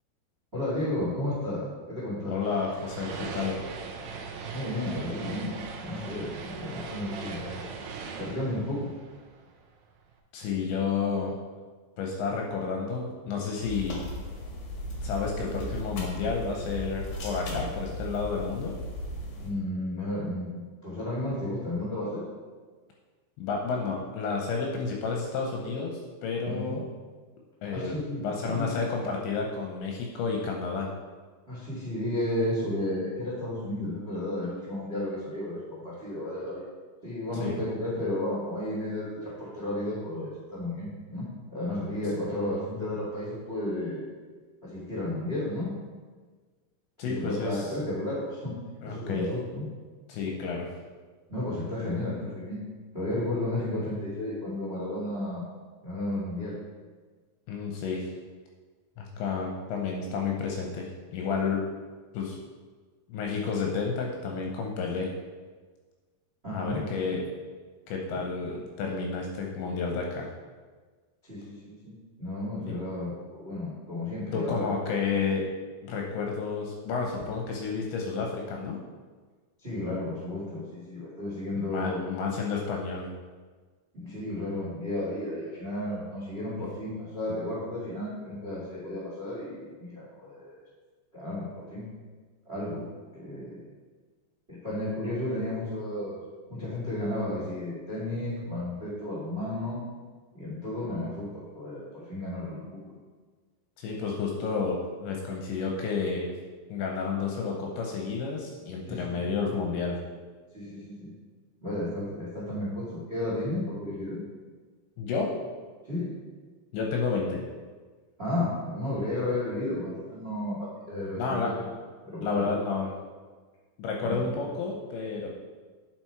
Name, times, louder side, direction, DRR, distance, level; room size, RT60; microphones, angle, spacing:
voice 1, 0.5-1.6 1.9-2.4 4.5-5.5 5.8-7.6 8.2-8.9 19.4-22.2 26.4-26.8 27.7-28.7 31.4-36.6 37.0-44.0 44.6-45.7 47.0-48.5 48.8-49.7 51.3-52.6 52.9-55.5 55.8-56.5 66.4-66.8 71.2-74.6 79.6-82.0 83.9-90.6 91.1-91.9 92.4-93.6 94.5-96.2 96.5-99.8 100.3-102.8 108.9-109.3 110.5-111.1 111.6-114.2 115.8-116.1 118.2-121.5 122.0-122.6 124.0-124.3, left 1 dB, 30° right, -6 dB, 1.2 m, -33 dB
voice 2, 2.3-3.6 10.3-11.3 12.0-14.0 15.0-18.8 23.4-26.8 27.6-30.9 37.4-37.5 47.0-47.7 48.8-49.3 50.1-50.7 57.5-58.1 59.0-61.6 62.1-62.4 63.1-65.1 66.5-67.3 67.9-70.3 72.6-72.7 74.3-75.5 75.8-78.8 81.7-83.1 86.6-86.7 103.8-106.3 106.7-110.0 115.0-115.3 116.7-117.4 121.2-121.7 122.2-122.9 123.8-125.3, left 5 dB, 75° left, 0 dB, 2.8 m, -31 dB
sound 1, 2.4-9.8, right 5 dB, 80° right, 2.4 m, -40 dB
sound 2, 13.6-19.5, equal, 60° left, 2.1 m, -36 dB
9.3 x 6.0 x 4.5 m, 1.4 s
omnidirectional pair, 5.8 m